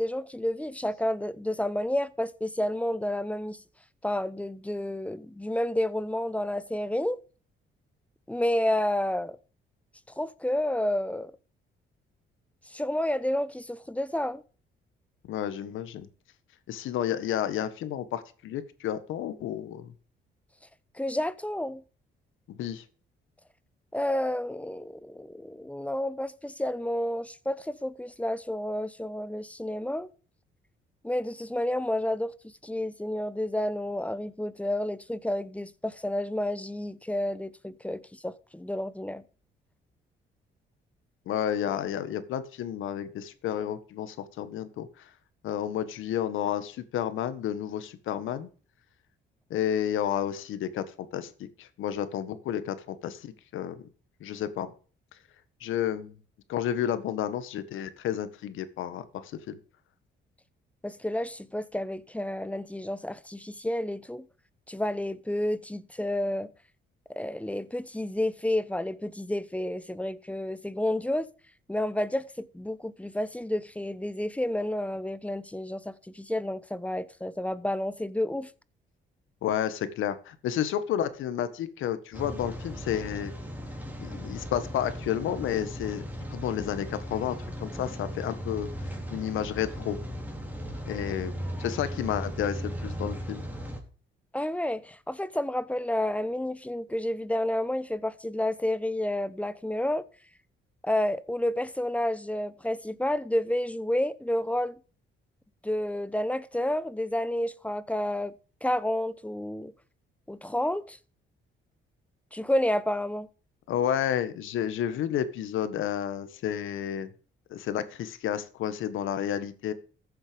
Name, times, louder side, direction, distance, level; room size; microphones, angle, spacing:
voice 1, 0.0-3.6 4.0-7.2 8.3-9.4 10.2-11.3 12.7-14.4 21.0-21.8 23.9-30.1 31.0-32.3 32.6-39.2 60.8-64.3 64.7-66.5 67.2-71.3 71.7-78.5 94.3-100.0 100.8-104.7 105.6-108.3 108.6-109.7 110.3-111.0 112.3-113.3, left 1 dB, 5° left, 0.9 m, -30 dB
voice 2, 15.2-16.1 16.7-19.9 22.5-22.8 41.3-44.9 45.4-48.5 49.5-53.9 54.2-54.7 55.6-56.1 56.5-59.6 79.4-83.3 84.0-86.0 86.3-88.7 89.1-90.0 90.9-93.4 113.7-117.1 117.5-119.7, left 10 dB, 85° left, 1.6 m, -31 dB
Rain, 82.1-93.8, equal, 10° right, 4.0 m, -37 dB
14.5 x 7.9 x 5.2 m
cardioid pair, 90°, 20 cm